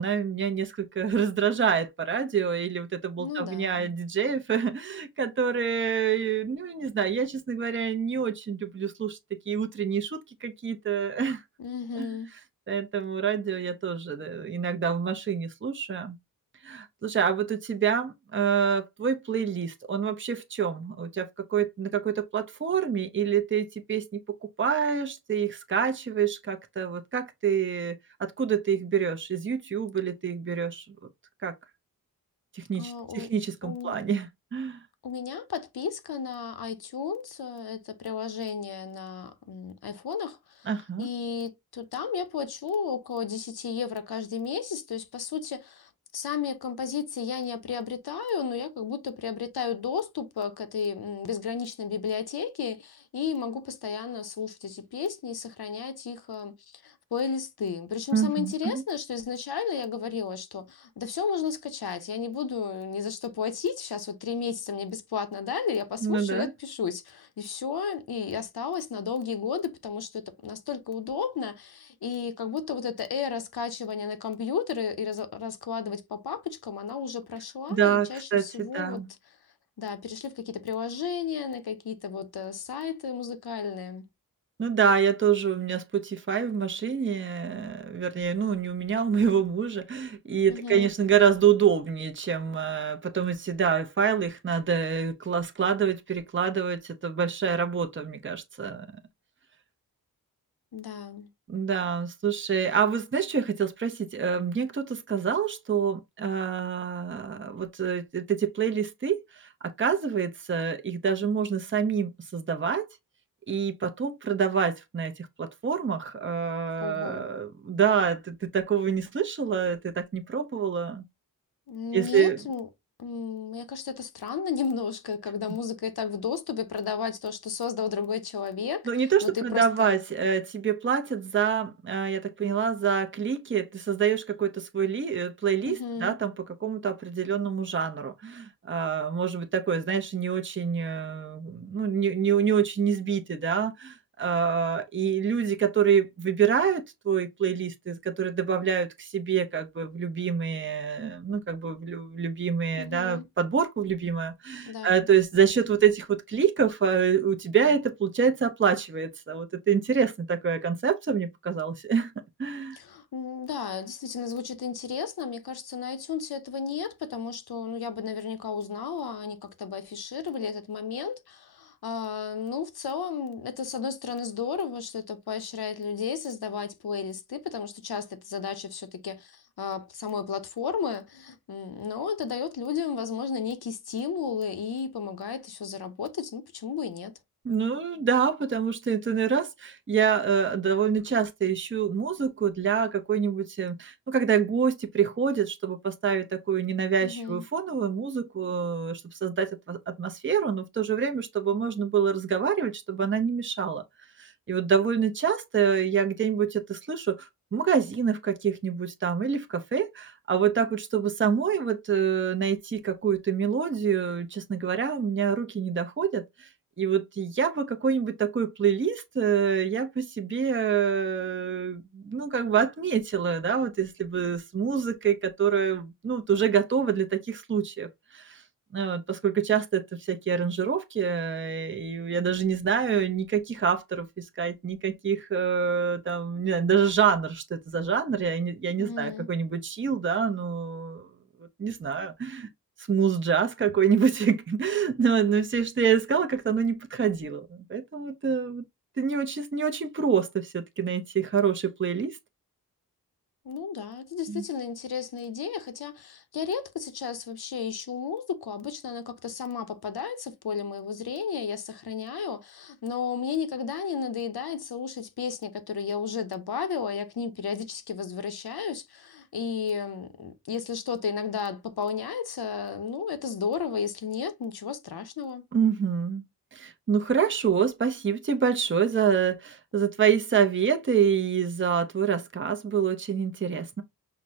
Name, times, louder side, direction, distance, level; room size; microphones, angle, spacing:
voice 1, 0.0-9.2 9.5-11.4 12.0-12.1 12.7-16.2 16.6-24.1 24.6-30.9 31.4-31.5 32.5-34.8 40.7-41.1 58.1-58.8 66.0-66.5 77.7-79.1 84.6-98.9 101.5-112.9 113.5-121.1 121.9-122.4 128.9-136.3 136.6-162.1 162.4-162.8 187.4-203.8 204.2-216.5 216.8-228.4 228.7-241.1 241.6-242.5 242.8-248.6 249.0-252.2 254.3-254.4 275.5-276.2 276.5-283.8, right 7 dB, 30° right, 0.6 m, -26 dB
voice 2, 3.2-3.9 11.6-12.3 32.8-33.3 33.6-33.9 35.0-40.7 41.0-79.0 79.8-84.0 90.5-90.9 100.7-101.3 116.8-117.3 121.7-122.7 123.0-128.9 129.2-130.0 135.6-136.2 152.8-153.2 154.7-155.1 162.7-187.1 197.0-197.4 238.8-239.3 253.4-275.4, left 7 dB, 85° left, 0.7 m, -33 dB
5.8 x 2.1 x 2.5 m
wide cardioid pair, 90°, 37 cm